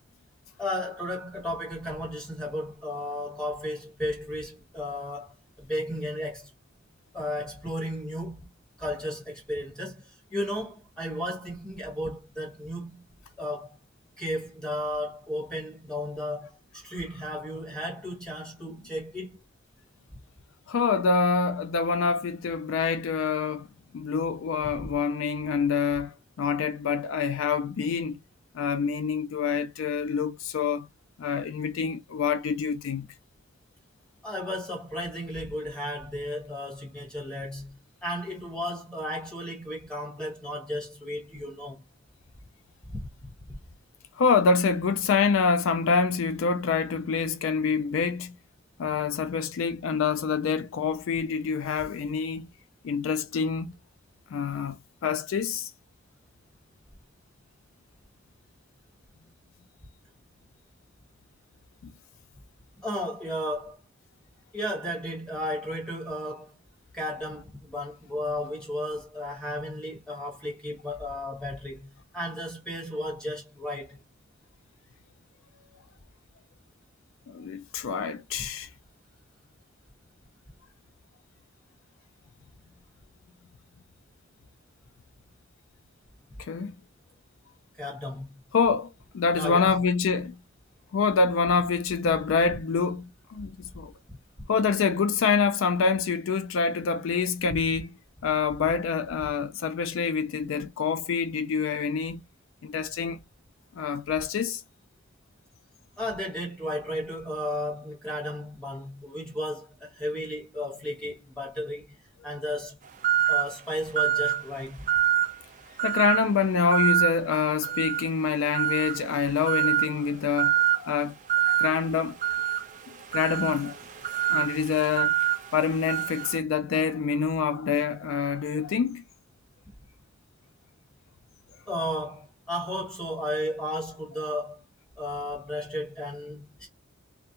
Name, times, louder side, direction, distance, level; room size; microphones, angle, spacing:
voice 1, 0.6-6.5 7.1-8.5 8.8-13.0 13.4-13.7 14.2-19.4 34.2-37.7 38.0-41.8 42.9-43.1 43.5-43.6 62.8-63.8 64.5-66.6 66.9-71.9 72.1-74.0 87.8-88.3 89.3-89.7 106.0-111.9 112.2-112.8 113.3-114.8 131.7-134.6 135.0-136.7, left 1 dB, 5° left, 1.5 m, -34 dB
voice 2, 20.7-23.7 23.9-28.2 28.5-30.9 31.2-33.1 44.2-48.3 48.8-52.5 52.8-53.7 54.3-55.7 77.3-78.7 86.5-86.7 88.5-90.3 90.9-93.9 94.5-97.9 98.2-102.2 102.6-103.2 103.7-104.6 115.8-121.2 121.5-122.2 123.1-123.8 124.3-125.1 125.5-129.0, left 5 dB, 80° left, 0.4 m, -26 dB
sound 1, 113.0-113.5 114.0-114.4 114.9-115.4 115.8-116.2 116.7-117.1 117.6-118.1 118.5-119.0 119.5-119.9 120.4-120.8 121.3-121.7 122.2-126.4, right 12 dB, 40° right, 0.4 m, -25 dB
2.4 x 2.1 x 2.8 m
head